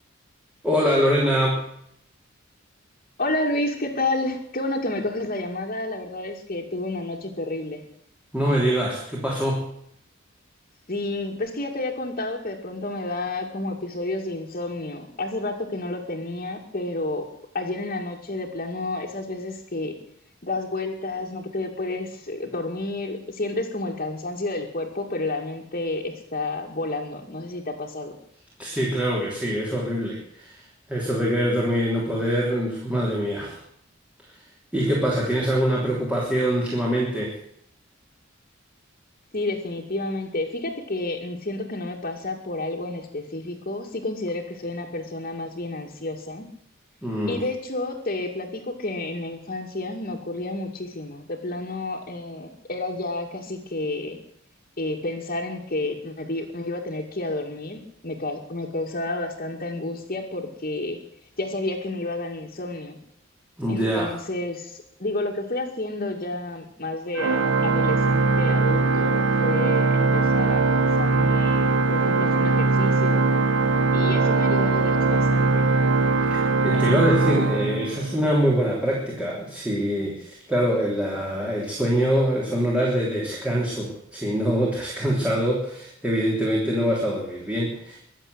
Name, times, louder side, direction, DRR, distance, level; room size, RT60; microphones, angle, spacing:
voice 1, 0.6-1.6 8.3-9.6 28.6-30.6 30.9-33.6 34.7-37.3 47.0-47.4 63.6-64.1 76.3-88.0, equal, 5° right, -4 dB, 3.3 m, -24 dB
voice 2, 3.2-7.8 10.9-17.3 17.5-19.9 20.4-28.2 39.3-46.5 47.3-54.2 54.8-61.0 61.4-63.0 63.7-73.3 73.9-75.7, left 2 dB, 45° left, -3 dB, 2.4 m, -30 dB
Organ, 67.2-78.3, right 3 dB, 70° right, 1.1 m, -21 dB
23.0 x 7.7 x 8.0 m, 0.71 s
head